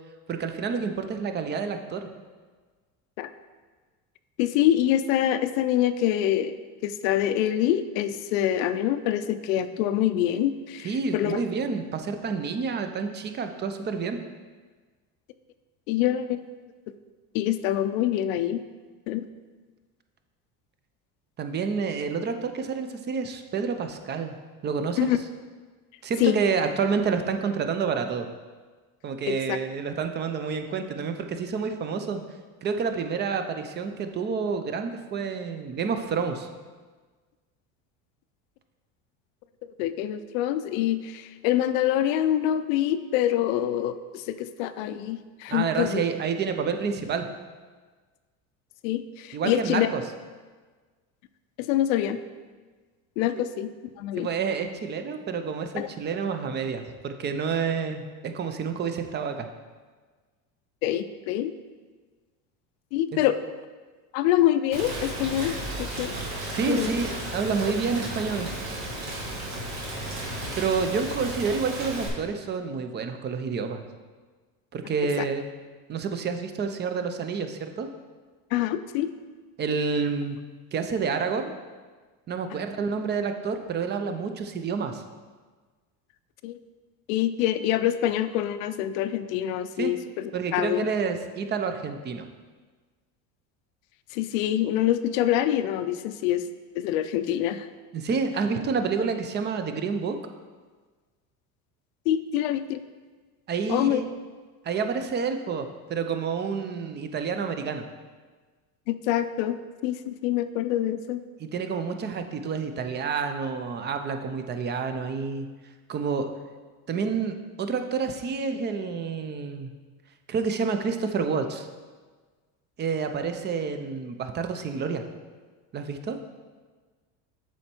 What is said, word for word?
porque al final lo que importa es la calidad del actor. Claro. Sí, sí, y esta, esta niña que, que está de Ellie, es, eh, a mí me parece que actúa muy bien. Sí, Por lo muy bien, para ser tan niña, tan chica, actúa súper bien. y yo y estaba muy bien ahí. También eh, el otro actor que sale en esa serie es Pedro Pascal. ¿Lo Ujú. conoces? Siento que Sí, actualmente lo están contratando para todo. Como exacto. que lo están tomando muy en cuenta. También porque se hizo muy famoso. Creo que la primera aparición que tuvo grande fue Game of Thrones. De Game of Thrones y el Mandalorian no vi, pero sé que está ahí. Ah, de verdad, sí, ahí, ahí tiene papel principal. Sí, Igual y que es en chileno, Narcos. eso no sabía. Narcos sí, no me Sí, vi. pues es, es chileno, pero como es el chileno más a medias. Porque no es. Es como si nunca hubiese estado acá. Ok, ok. Sí, Es- pero habla muy bien español. Porque, sí, mm, sí, habla muy bien español. Pero yo considero igual que los actores son muy buenos con los idiomas. exacto. Porque, no sé, pues si has visto El Señor de los Anillos, ¿cierto? Ajá, sí. El que hace de Aragorn, no me Ajá, acuerdo el nombre del actor, pero él habla muchos idiomas. sí. Y, tie- y habla español con un acento argentino así, Sí, súper porque creo que él marcado. es ítalo-argentino. Sí, sí, uno lo escucha hablar y no dice sí, es, es de la Argentina. Sí, ¿has visto una película que se llama The Green Book? Sí, sí la vi. Sí. Oh, muy Ahí, ahí aparece él, po, pero como un italiano americano. exacto. Sí, sí, sí, me acuerdo de eso. Y tiene como muchas actitudes de italiano, habla como italiano ahí. Como también otro actor así es el. Creo que se llama Christopher Waltz. Eh, aparece en Bastardo sin Gloria. ¿Lo has visto?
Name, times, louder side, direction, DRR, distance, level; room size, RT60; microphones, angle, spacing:
voice 1, 0.3-2.1 10.8-14.2 21.4-24.3 24.6-25.1 26.0-28.3 29.0-32.2 32.6-36.5 45.5-47.3 49.3-50.0 54.2-59.5 63.1-63.2 66.5-68.5 70.6-73.8 74.7-75.4 75.9-77.9 79.6-80.4 80.7-81.5 82.3-85.0 89.8-89.9 90.3-92.2 97.9-100.2 103.5-104.1 104.6-107.8 111.4-115.5 115.9-116.3 116.9-119.7 120.3-121.7 122.8-125.0 125.7-126.2, right 5 dB, 25° right, 7 dB, 0.5 m, -29 dB
voice 2, 4.4-6.5 6.8-11.4 15.9-16.4 17.3-18.6 19.1-19.2 25.0-25.2 26.2-26.4 29.3-29.6 39.8-46.0 48.8-49.9 51.6-52.2 53.2-53.7 54.0-54.3 55.8-55.9 60.8-61.5 62.9-63.3 64.1-66.2 66.7-66.9 75.2-75.3 78.5-79.1 86.4-86.6 87.1-90.0 90.5-90.9 94.1-96.4 96.7-97.7 102.1-102.8 103.7-104.0 108.9-111.2, left 12 dB, 85° left, 11 dB, 0.5 m, -25 dB
Rain, 64.7-72.1, right 1 dB, 40° right, 1.8 m, -34 dB
7.1 x 4.5 x 4.4 m, 1.4 s
supercardioid pair, 125°, 38 cm